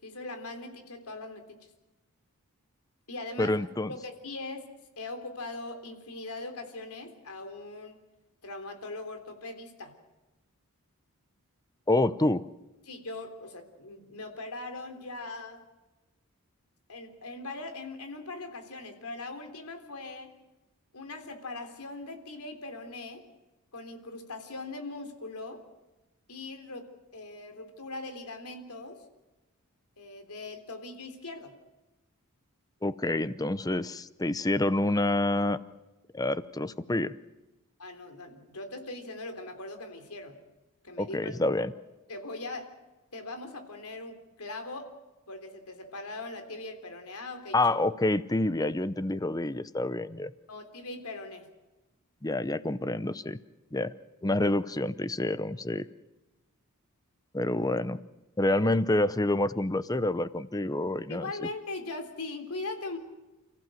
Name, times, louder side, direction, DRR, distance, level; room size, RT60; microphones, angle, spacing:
voice 1, 0.0-1.4 3.1-3.5 3.9-4.6 5.0-8.0 8.4-9.9 12.9-15.6 16.9-20.3 20.9-23.2 23.7-25.6 26.3-26.8 27.1-29.0 30.0-31.5 37.8-40.4 40.8-41.3 42.1-42.7 43.1-44.9 45.3-47.6 50.5-51.5 61.1-63.0, left 2 dB, 85° left, 6 dB, 3.6 m, -40 dB
voice 2, 3.4-3.9 11.9-12.4 32.8-35.6 36.1-37.1 41.0-41.7 47.5-50.3 52.2-53.4 53.7-53.9 54.2-55.9 57.3-58.0 58.4-61.5, left 2 dB, 15° left, 15 dB, 0.7 m, -28 dB
29.5 x 15.5 x 7.8 m, 1.1 s
head